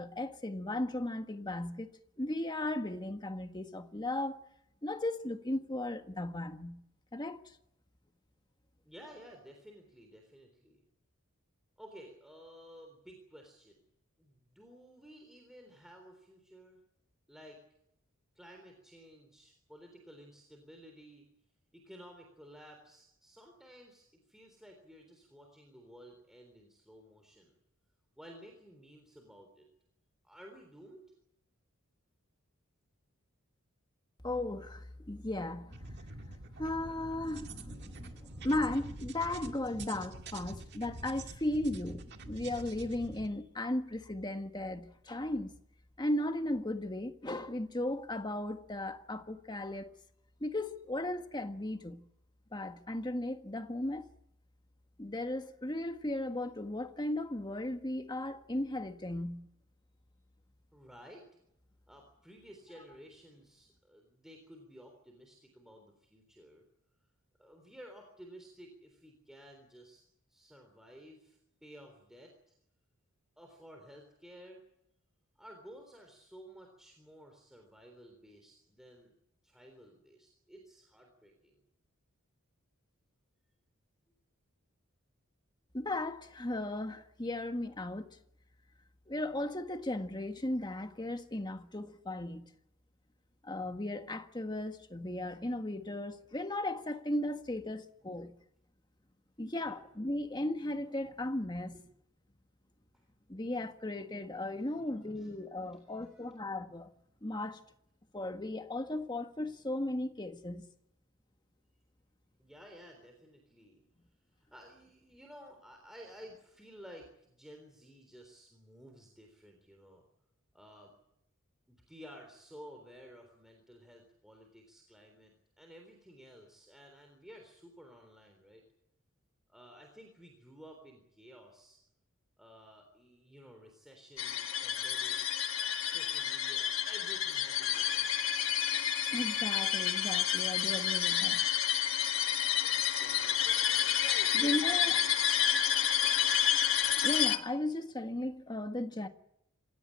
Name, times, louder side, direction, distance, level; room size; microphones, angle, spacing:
voice 1, 0.0-1.9 2.2-4.4 4.8-6.8 7.1-7.4 34.2-45.6 46.0-49.9 50.4-52.1 52.5-54.1 55.0-59.5 85.7-88.2 89.1-92.5 93.4-98.3 99.4-101.7 103.3-106.9 107.2-107.6 108.1-110.7 139.1-141.4 144.3-145.0 147.0-149.1, left 1 dB, 20° left, 1.5 m, -36 dB
voice 2, 8.8-10.8 11.8-13.8 14.2-16.8 17.3-17.6 18.4-21.2 21.7-27.6 28.2-29.7 30.2-31.1 60.7-61.2 61.9-66.6 67.4-70.0 70.3-72.5 73.4-74.6 75.4-79.1 79.4-81.6 99.7-99.8 101.7-101.8 104.5-104.6 105.2-106.3 112.4-113.8 114.5-120.0 120.5-120.9 121.7-128.6 129.5-131.8 132.4-135.4 135.8-138.5 143.0-145.6 146.0-146.4, equal, ahead, 3.6 m, -54 dB
sound 1, 35.7-43.3, right 2 dB, 50° right, 1.9 m, -46 dB
sound 2, 134.2-147.4, left 10 dB, 65° left, 1.7 m, -29 dB
26.5 x 16.5 x 8.7 m
head